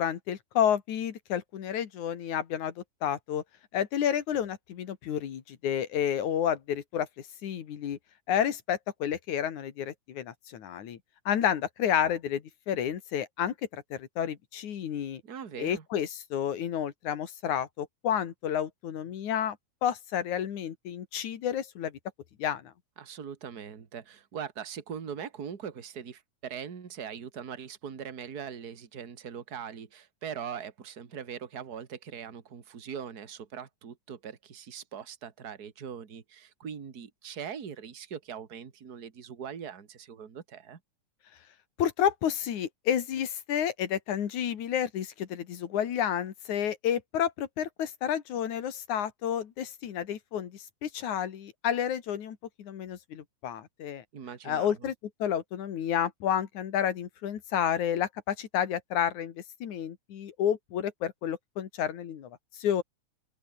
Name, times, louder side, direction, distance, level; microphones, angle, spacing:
voice 1, 0.0-2.7 3.0-3.4 3.7-7.1 7.4-8.0 8.3-11.0 11.3-15.2 15.6-19.6 19.8-21.9 22.4-22.7 41.8-54.0 54.4-54.9 55.2-62.8, left 9 dB, 65° left, 3.3 m, -30 dB
voice 2, 15.2-15.8 23.0-40.8 54.1-54.9, right 7 dB, 35° right, 2.2 m, -41 dB
omnidirectional pair, 3.9 m